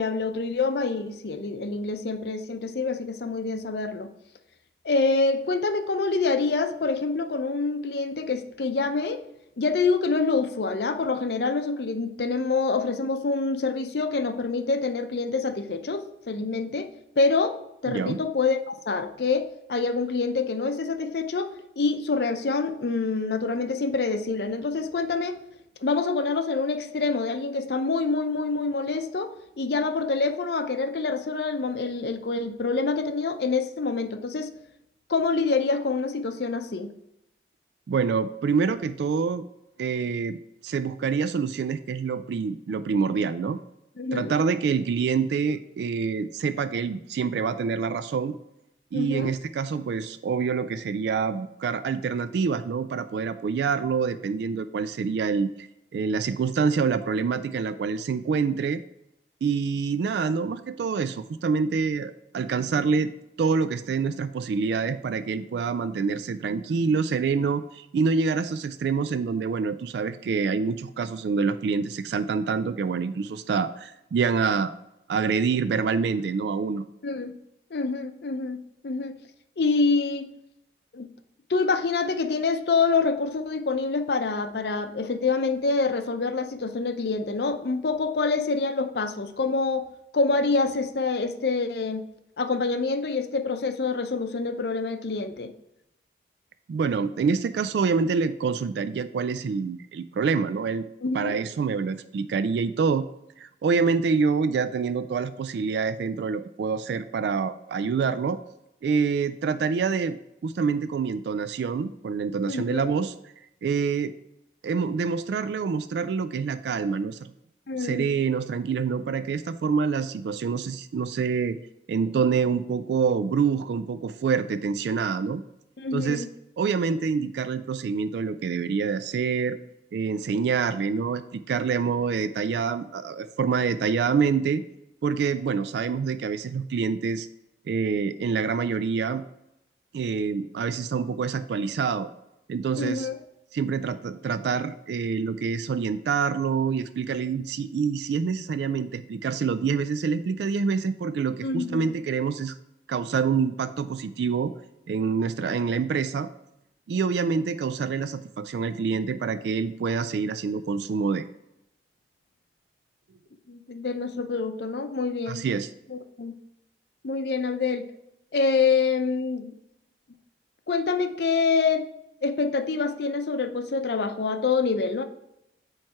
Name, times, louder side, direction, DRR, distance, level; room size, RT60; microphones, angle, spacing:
voice 1, 0.0-4.1 4.8-9.2 9.6-16.9 17.2-17.5 17.8-25.4 25.8-29.3 29.6-34.5 35.1-36.9 44.0-44.3 48.9-49.3 77.0-77.3 77.7-79.2 79.6-80.3 80.9-81.1 81.5-89.9 90.1-92.0 92.4-95.5 101.0-101.4 112.5-112.9 117.7-118.1 125.8-126.3 142.7-143.2 151.4-151.9 163.5-165.4 165.9-166.3 167.0-167.8 168.3-169.5 170.7-171.9 172.2-175.0, left 4 dB, 70° left, 8 dB, 0.6 m, -26 dB
voice 2, 17.9-18.2 37.9-39.5 39.8-43.6 44.1-48.4 48.9-55.7 55.9-58.8 59.4-63.1 63.4-74.7 75.1-76.9 96.7-100.8 101.1-103.0 103.4-108.4 108.8-110.2 110.4-113.2 113.6-114.1 114.6-117.3 117.8-121.6 121.9-125.4 125.9-126.3 126.6-129.6 129.9-134.6 135.0-137.3 137.7-139.2 139.9-142.1 142.5-143.1 143.5-152.5 152.9-154.5 154.9-156.3 156.9-161.2 165.3-165.7, right 5 dB, 75° right, 13 dB, 0.3 m, -26 dB
8.6 x 3.2 x 4.7 m, 0.84 s
head